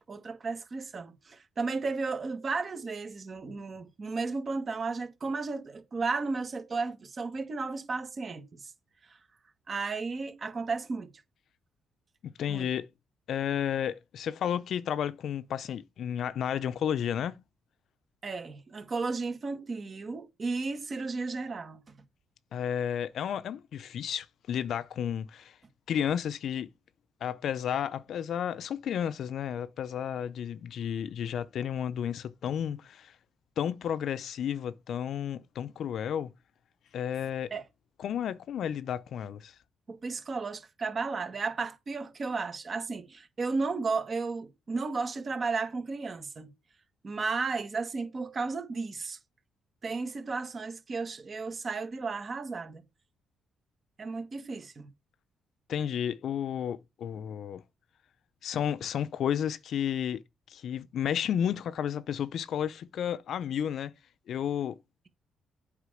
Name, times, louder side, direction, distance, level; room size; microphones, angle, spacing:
voice 1, 0.1-8.7 9.1-9.2 9.7-11.1 12.5-12.7 18.2-21.8 37.5-37.6 39.9-46.5 47.0-49.2 49.8-52.8 54.0-54.9, right 4 dB, 40° right, 1.7 m, -34 dB
voice 2, 12.4-12.9 13.3-17.4 22.5-25.5 25.9-26.7 27.2-33.1 33.6-36.3 36.9-37.5 38.0-39.5 55.7-57.6 58.4-60.2 60.5-63.9 64.3-64.8, left 9 dB, 65° left, 0.6 m, -32 dB
8.3 x 5.0 x 5.0 m
cardioid pair, 90°, 0 cm